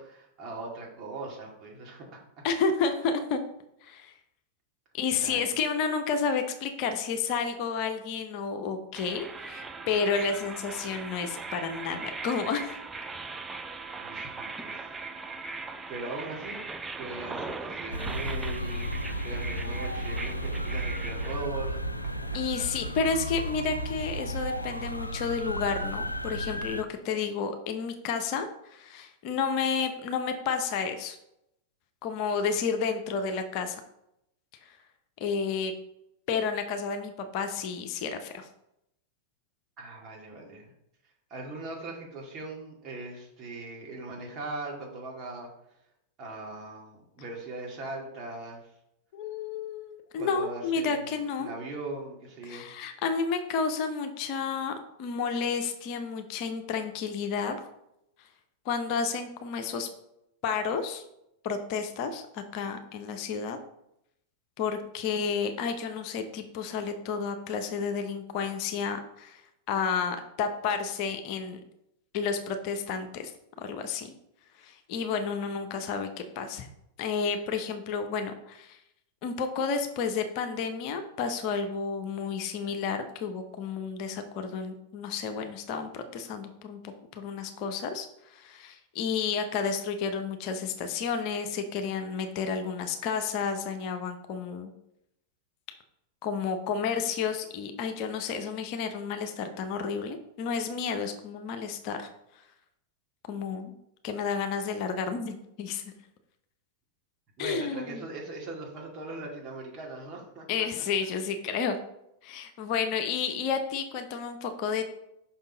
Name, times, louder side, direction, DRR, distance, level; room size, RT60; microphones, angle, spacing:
voice 1, 0.0-2.2 5.1-5.5 14.0-14.9 15.9-16.6 17.0-18.9 19.2-21.9 39.8-40.7 41.3-45.5 46.2-48.6 50.2-52.7 107.4-110.4, right 2 dB, 35° right, -1 dB, 2.0 m, -40 dB
voice 2, 2.4-3.4 3.8-4.1 4.9-12.8 22.3-31.2 32.0-33.8 34.7-34.8 35.2-35.7 36.3-38.5 49.1-51.5 52.5-57.6 58.6-59.9 60.4-61.0 61.4-63.6 64.6-69.4 69.7-71.6 72.1-73.3 73.6-74.1 74.6-76.1 76.3-76.7 77.0-78.8 79.2-86.8 87.1-94.7 96.2-102.1 103.2-103.7 104.0-105.8 107.4-108.0 110.5-111.8 112.2-114.9, left 5 dB, 45° left, 6 dB, 0.7 m, -31 dB
sound 1, 8.9-21.5, right 3 dB, 15° right, 0.5 m, -39 dB
sound 2, 17.9-26.8, equal, 85° left, 0.4 m, -33 dB
5.6 x 5.5 x 4.0 m, 0.80 s
figure-of-eight pair, 90°, 0 cm